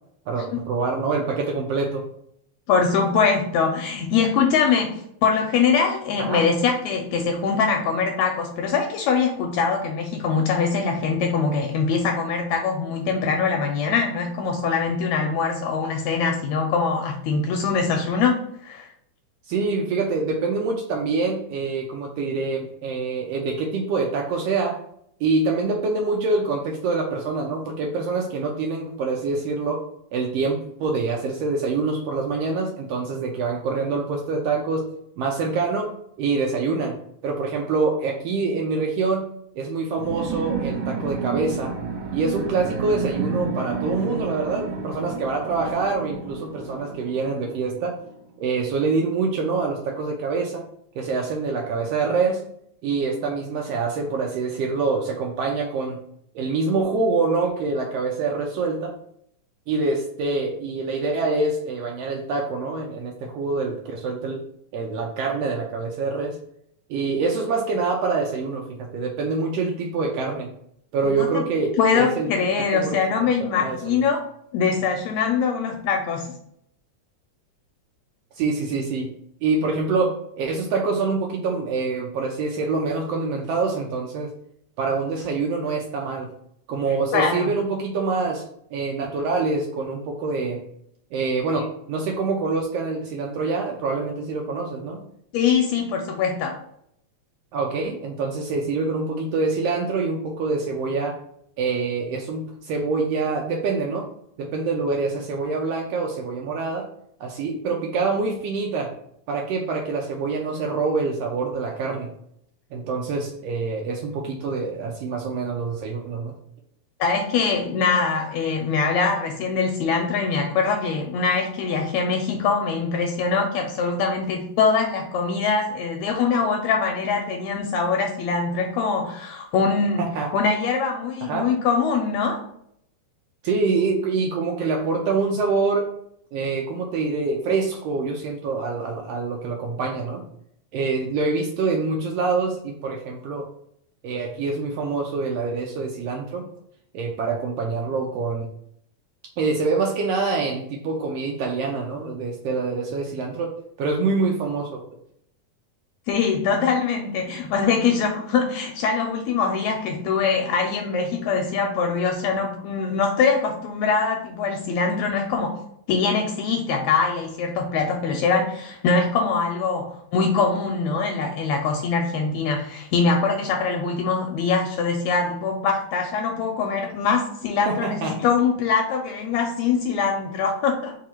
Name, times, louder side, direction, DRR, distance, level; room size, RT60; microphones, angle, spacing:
voice 1, 0.3-2.0 6.2-6.5 19.5-24.8 25.2-29.8 30.1-34.8 35.2-35.9 36.2-37.0 37.2-39.3 39.5-41.7 42.1-48.0 48.4-50.6 50.9-52.4 52.8-56.0 56.3-58.9 59.7-64.4 64.7-66.4 66.9-70.5 70.9-72.3 72.6-73.3 73.6-74.0 78.4-79.1 79.4-84.3 84.8-86.3 86.7-88.4 88.7-90.6 91.1-95.0 97.5-101.1 101.6-104.1 104.4-106.9 107.2-108.9 109.3-112.1 112.7-116.3 130.0-130.3 131.2-131.5 133.4-135.9 136.3-140.2 140.7-143.4 144.0-146.5 146.9-148.5 149.4-153.5 153.8-154.8 177.7-178.1, right 4 dB, 85° right, 1 dB, 1.4 m, -25 dB
voice 2, 2.7-18.9 71.0-71.4 71.8-74.2 74.5-76.3 87.1-87.5 95.3-96.6 117.0-132.4 156.1-165.6 165.9-180.9, left 5 dB, 80° left, 3 dB, 1.7 m, -23 dB
sound 1, 40.0-48.1, right 5 dB, 70° right, 1.5 m, -30 dB
4.8 x 2.4 x 4.3 m, 0.70 s
omnidirectional pair, 3.4 m